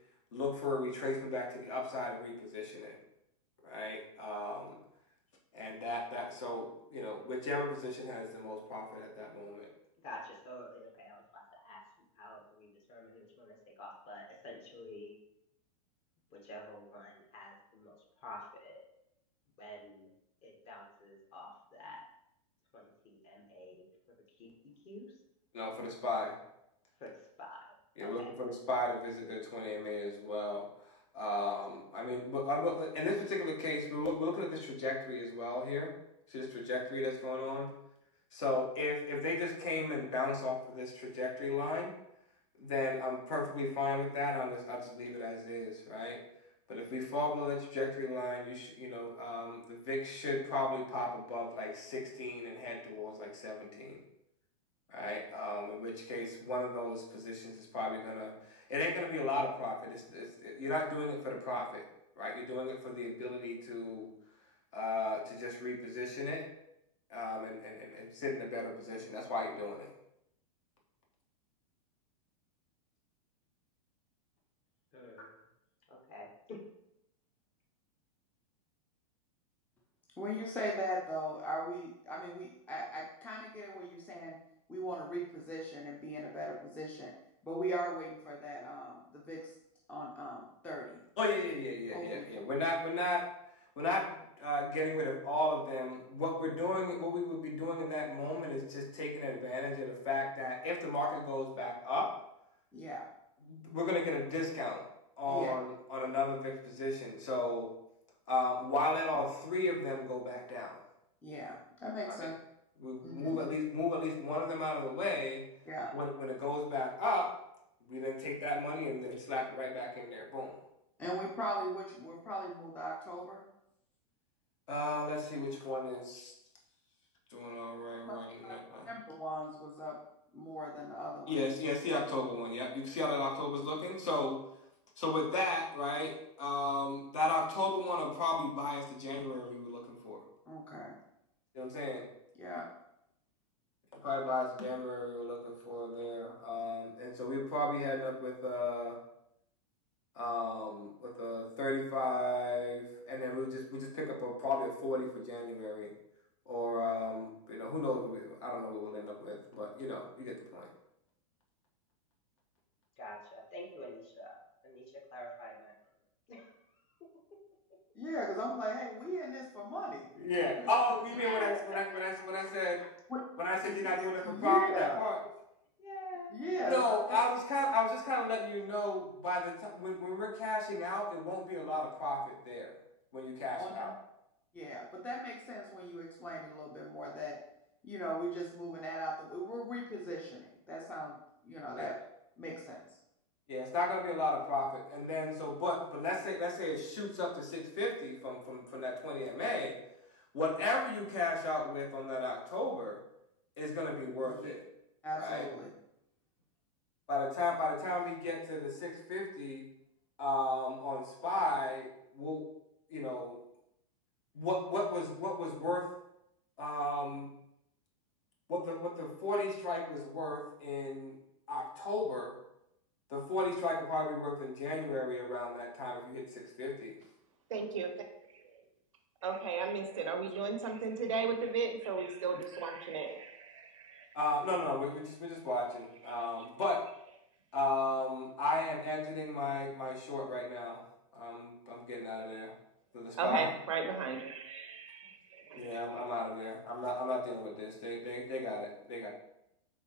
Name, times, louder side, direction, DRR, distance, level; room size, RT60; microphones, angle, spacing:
voice 1, 0.3-3.0 3.6-4.8 5.5-9.7 25.5-26.3 28.0-30.7 31.1-35.9 36.3-37.7 38.3-41.9 42.6-46.2 46.7-54.0 54.9-61.8 62.2-64.1 64.7-66.4 67.1-69.9 75.2-75.3 91.2-93.2 93.8-102.1 103.5-104.9 105.2-107.7 108.3-110.8 112.0-112.3 112.8-115.5 115.9-117.3 117.8-120.5 124.7-126.3 127.3-128.9 131.3-134.4 135.0-140.2 141.5-142.1 143.9-149.0 150.1-155.9 156.5-160.7 170.2-172.8 173.4-175.2 176.7-182.7 183.1-183.9 191.7-191.9 193.5-199.8 200.3-203.0 203.6-204.6 205.1-205.5 207.1-209.6 210.2-212.4 212.9-213.4 214.3-215.9 216.6-217.3 218.5-221.2 221.5-222.3 223.1-227.0 234.1-236.8 237.5-240.8 241.1-242.5 242.9-243.5 245.6-249.1, left 2 dB, 55° left, -1 dB, 1.0 m, -35 dB
voice 2, 10.0-11.8 12.2-15.2 16.3-18.8 19.6-20.1 20.4-22.0 22.7-23.8 24.3-24.5 24.8-25.1 27.0-27.7 28.0-28.3 74.9-75.4 75.9-76.6 163.0-165.7 166.3-166.7 171.2-172.0 172.7-172.9 175.8-177.2, left 1 dB, 30° left, 0 dB, 0.9 m, -48 dB
voice 3, 80.2-84.4 84.7-87.1 87.4-89.5 89.9-91.0 91.9-92.3 102.7-103.0 105.3-105.5 111.2-112.3 113.0-113.4 115.7-115.9 121.0-123.4 128.1-128.2 128.8-130.0 130.3-131.4 140.5-140.9 142.4-142.6 167.9-170.1 170.6-170.7 173.1-173.2 174.2-175.0 176.3-177.2 183.5-183.8 184.5-187.4 187.8-191.9 192.4-192.8 204.2-204.5 205.0-205.7, equal, 10° left, -3 dB, 0.5 m, -39 dB
voice 4, 227.5-227.9 229.2-234.1 243.2-245.2 245.5-246.0, right 5 dB, 60° right, 6 dB, 0.6 m, -36 dB
4.0 x 3.4 x 2.8 m, 0.80 s
figure-of-eight pair, 95°, 19 cm